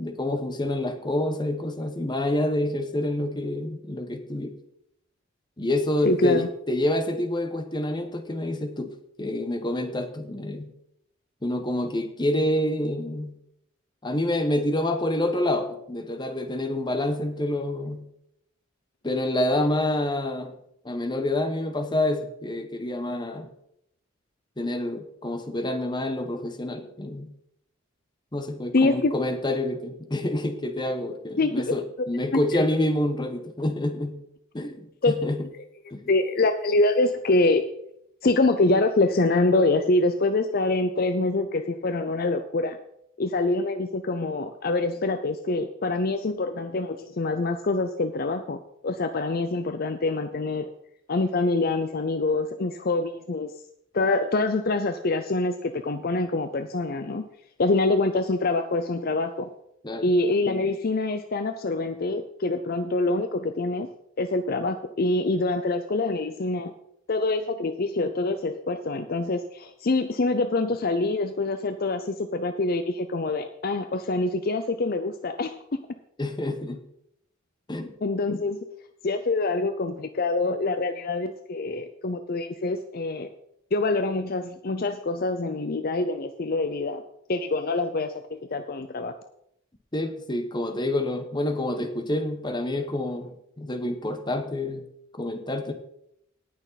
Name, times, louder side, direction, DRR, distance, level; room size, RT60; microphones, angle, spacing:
voice 1, 0.0-4.6 5.6-10.7 11.4-13.4 14.0-18.1 19.0-20.5 20.8-23.5 24.6-27.3 28.3-34.2 34.5-35.4 35.9-36.1 59.8-60.1 76.2-76.8 77.7-78.0 89.9-94.9 95.2-95.7, left 1 dB, 20° left, 7 dB, 1.1 m, -27 dB
voice 2, 6.0-6.5 28.7-29.1 31.4-31.5 32.3-32.6 35.0-35.1 35.5-35.6 36.1-37.6 38.2-42.8 43.2-50.7 51.1-53.5 53.9-57.2 57.6-59.5 60.0-63.9 64.2-66.7 67.1-75.5 78.0-78.6 79.0-83.3 83.7-87.0 87.3-89.1, left 2 dB, 45° left, 9 dB, 0.6 m, -25 dB
18.0 x 6.4 x 4.1 m, 0.75 s
head